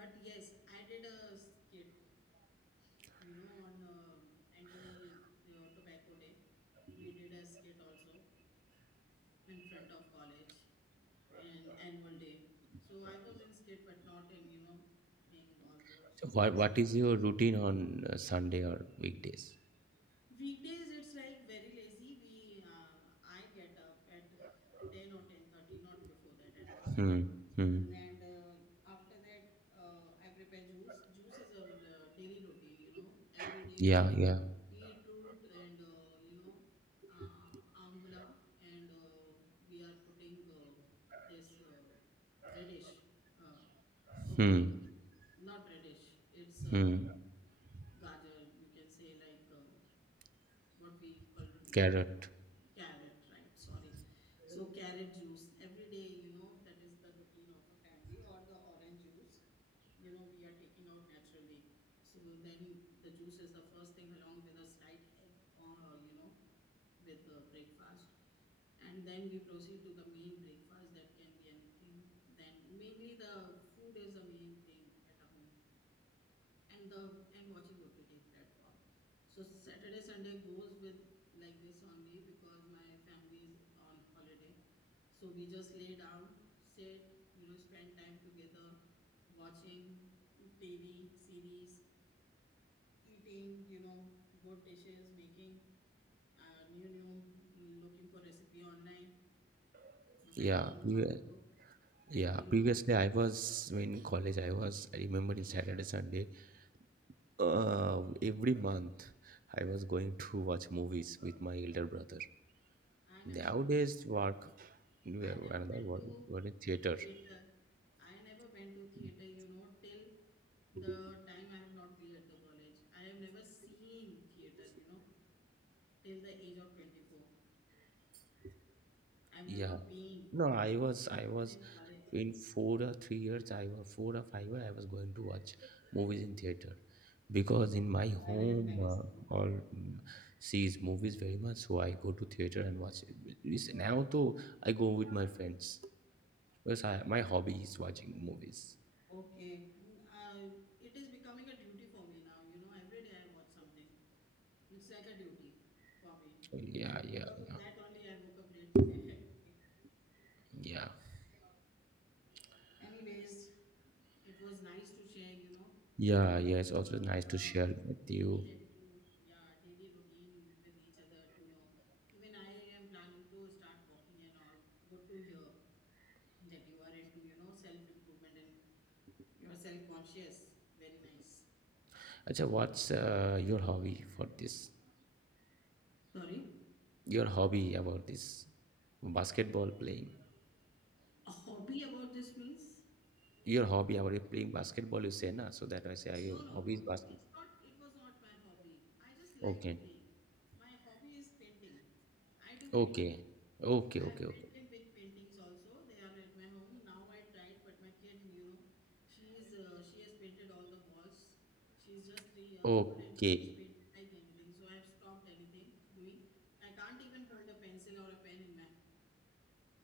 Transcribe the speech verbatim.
But yes, I did a skit, you know, on um Anti uh, Tobacco Day. We did a skit also in front of college and annual day. So I was in skit, but not in, you know, playing all those So what what is your roles. routine on uh, Sunday or weekdays? Weekdays, it's like very lazy. We, uh, I get up at ten or ten thirty, not before that at all. Hmm. Hmm. And uh, after that, uh, I prepare juice. Juice is our uh, daily routine, you know. Every day we Yeah. take Yeah. beetroot and, uh, you know, uh, amla, and uh, we are putting uh, this uh, radish. Uh, uh, Hmm. Not radish, it's uh, Hmm. gajar, you can say, like uh, what we call Carrot. carrot, right? Sorry. So carrot juice every day, you know, that is the routine of a family. Or the orange juice, you know, we are taking out naturally. So then the juice is the first thing, along with a slight egg, or you know, with the breakfast. And then we proceed to the main breakfast, that can be anything. Then mainly the food is the main thing at a home, and the and watching O T T platform. So Saturday Sunday goes with like this only, because my family is on holiday. So we just lay down, sit, you know, spend time together, watching T V series, eating, you know, good dishes, making uh, new new, looking for recipe online. That Yeah. is what we Previ- do. And Yeah. you know, Previously, I was in college. I was. I remember in Saturday Sunday. Uh, every month, I was going to watch movies with my elder brother. I never went Nowadays, work. I never Another went word. to Word in theater. theater. I never went to theater, you know, till the time I have not cleared the college. I have never seen theater, you know, till the age of twenty-four. I've never Yeah. been No, I was I was in college. in four or three years. I was four or five years. I was going to watch movies in theater because in my Very home nice. uh, all mm, sees movies very much. So I go to theater and watch it. It's- Now though I go with my friends because I, my hobby is watching movies. Okay. Mm, Uh, it is becoming a duty for me now, you know, every day I watch something. It's like a duty for me. So yeah, yeah, Because of yeah, that only I woke up late today, actually. yeah. Anyways, it was nice to share, you know, Yeah, yeah, it's also nice to share uh, with you. related to, yeah, daily routine with each other to know. Even I am planning to start walking and all. Good to hear that you are into, you know, self improvement, and you are self conscious. Very nice. Acha, what's uh, your hobby for this? Sorry. Your hobby about this basketball playing? A hobby about this means? Your hobby about you playing basketball, you say, na? So that I say, your No, hobby is no. basketball. It's not, it was not my hobby. I just like Okay. playing. My hobby is painting. I do painting. Okay. Okay. I have Okay. Okay. painted big paintings also. They are at my home. Now I tried, but my kid, you know, she's uh, she has painted all the walls. She's just three years old and she's Okay. painted like anything. So I have stopped anything doing. I can't even hold a pencil or a pen in my hand.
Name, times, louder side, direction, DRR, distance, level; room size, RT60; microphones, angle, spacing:
voice 1, 0.0-1.9 2.8-6.4 6.9-8.3 9.4-10.7 11.3-12.5 12.8-14.9 15.2-17.1 20.3-27.0 27.6-34.1 34.7-36.6 37.1-40.9 41.2-42.0 42.4-43.0 43.4-43.7 44.2-44.7 45.3-47.0 47.9-49.8 50.7-52.0 52.5-59.4 60.0-61.6 62.0-66.4 67.0-68.1 68.8-75.5 76.7-78.8 79.3-84.6 85.1-87.1 87.3-88.8 89.3-91.8 93.0-95.7 96.3-99.2 100.2-101.4 102.1-102.8 113.1-113.8 115.2-116.3 117.0-117.5 118.0-120.3 120.7-125.1 126.0-127.3 129.3-130.3 131.0-132.1 138.2-139.3 149.1-154.0 154.7-155.6 156.0-156.5 156.8-159.2 159.4-159.6 162.8-163.7 164.2-165.8 166.9-167.6 168.0-171.8 172.1-175.5 176.4-178.6 179.4-181.4 186.1-186.8 191.2-193.0 196.2-200.2 200.5-201.9 202.4-203.0 203.9-208.7 209.1-211.3 211.8-213.2 213.6-216.2 216.6-218.7, left 1 dB, 60° left, 1 dB, 2.8 m, -55 dB
voice 2, 16.2-19.5 24.4-24.9 25.7-25.8 26.6-27.3 27.6-27.8 31.3-31.5 33.4-34.4 37.2-37.3 41.1-41.3 42.4-42.6 44.1-44.7 46.7-47.1 51.7-52.1 54.4-54.6 99.8-100.0 100.4-101.2 102.1-106.5 107.4-112.3 113.3-114.7 115.1-116.0 116.3-117.0 120.9-121.0 129.5-129.8 130.3-131.7 132.1-136.7 137.3-139.0 139.3-145.8 146.7-148.7 156.5-157.2 158.7-158.9 160.5-161.0 166.0-168.4 181.9-184.7 187.1-188.4 189.0-190.1 193.4-197.0 199.4-199.8 202.7-203.2 203.6-204.3 212.6-212.9 213.2-213.4, right 3 dB, 50° right, 14 dB, 0.6 m, -35 dB
20.5 x 17.0 x 3.8 m, 0.97 s
head